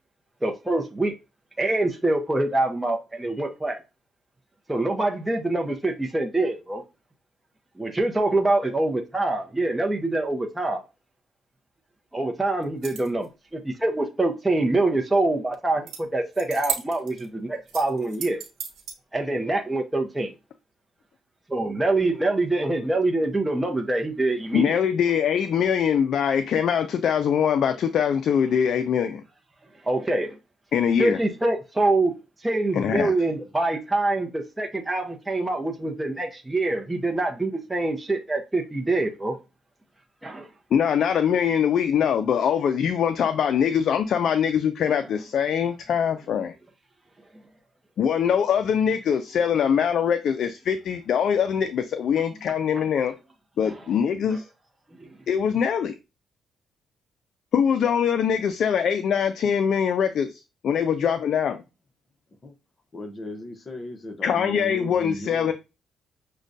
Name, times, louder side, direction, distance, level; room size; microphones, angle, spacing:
voice 1, 0.4-1.1 1.6-3.8 4.7-6.8 7.8-10.8 12.1-18.4 19.1-20.3 21.5-24.6 29.9-30.4 31.0-32.1 32.4-39.3 40.2-40.5, right 2 dB, 10° right, 0.6 m, -25 dB
cutlery clinking, 12.6-13.3 15.9-16.0 16.3-17.3 17.7-19.0, right 7 dB, 80° right, 1.0 m, -34 dB
voice 2, 24.5-29.2 30.7-31.2 32.7-33.1 40.7-46.5 48.0-53.1 53.6-54.5 55.3-55.9 57.5-61.5 64.2-65.5, left 8 dB, 65° left, 0.3 m, -23 dB
voice 3, 62.9-65.5, left 1 dB, 30° left, 0.8 m, -36 dB
6.1 x 2.2 x 2.6 m
cardioid pair, 90°, 0 cm